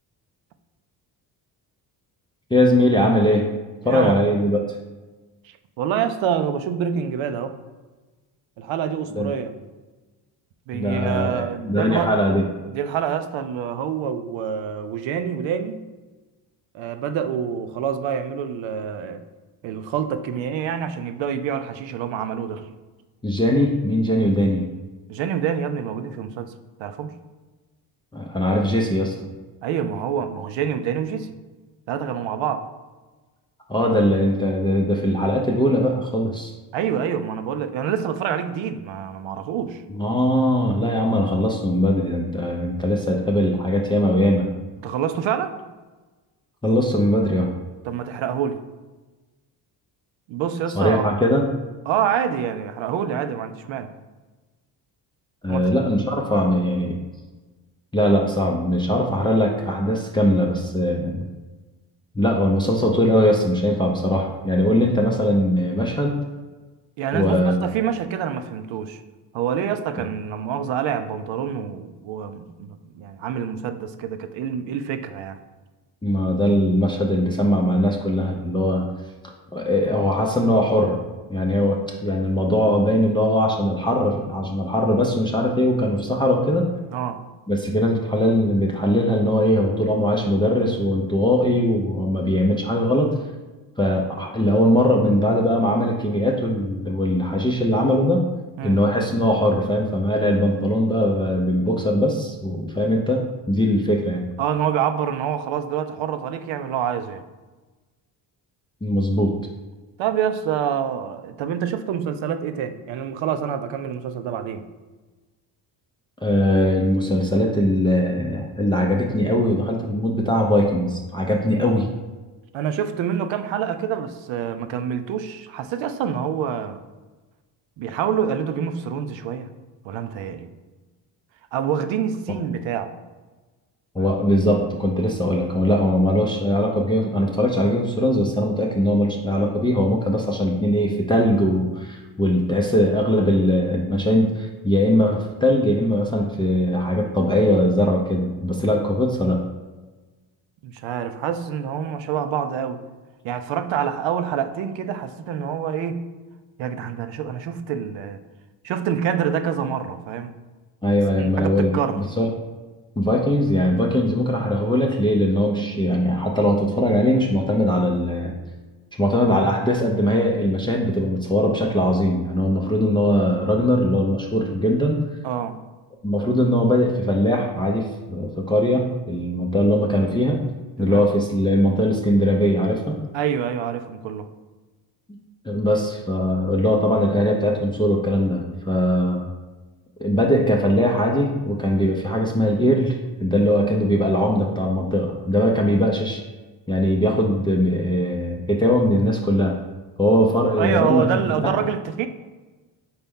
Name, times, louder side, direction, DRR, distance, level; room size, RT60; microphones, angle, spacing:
voice 1, 2.5-3.5 3.8-4.6 9.1-9.3 10.7-12.5 23.2-24.7 28.1-29.1 33.7-36.5 39.9-44.5 46.6-47.6 50.7-51.4 55.4-56.9 57.9-61.2 62.1-66.2 67.1-67.6 76.0-78.9 79.5-81.0 81.3-86.7 87.5-93.1 93.8-98.3 98.6-104.2 108.8-109.4 116.2-121.9 133.9-149.4 160.8-162.3 163.0-168.3 169.0-175.0 176.0-180.4 180.8-183.0 185.4-189.3 190.0-196.2 196.7-199.6 200.0-201.5, equal, 10° left, -1 dB, 0.5 m, -20 dB
voice 2, 3.8-4.2 5.4-7.6 8.6-9.6 10.7-12.1 12.7-15.8 16.7-19.2 19.6-22.7 25.1-26.5 26.8-27.1 29.6-31.4 31.9-32.7 36.7-39.8 44.8-45.5 47.8-48.6 50.3-51.0 51.9-53.9 55.5-55.7 67.0-69.0 69.3-75.4 86.9-87.2 98.6-98.8 104.4-107.2 110.0-114.7 122.5-126.8 127.8-129.5 129.8-130.5 131.5-132.9 134.0-134.1 150.6-152.8 153.2-156.0 156.6-158.2 158.6-160.3 161.2-162.0 175.2-175.6 180.8-181.1 183.1-184.3 200.6-202.1, right 8 dB, 70° right, 9 dB, 0.6 m, -26 dB
4.2 x 3.3 x 3.5 m, 1.2 s
supercardioid pair, 65°, 48 cm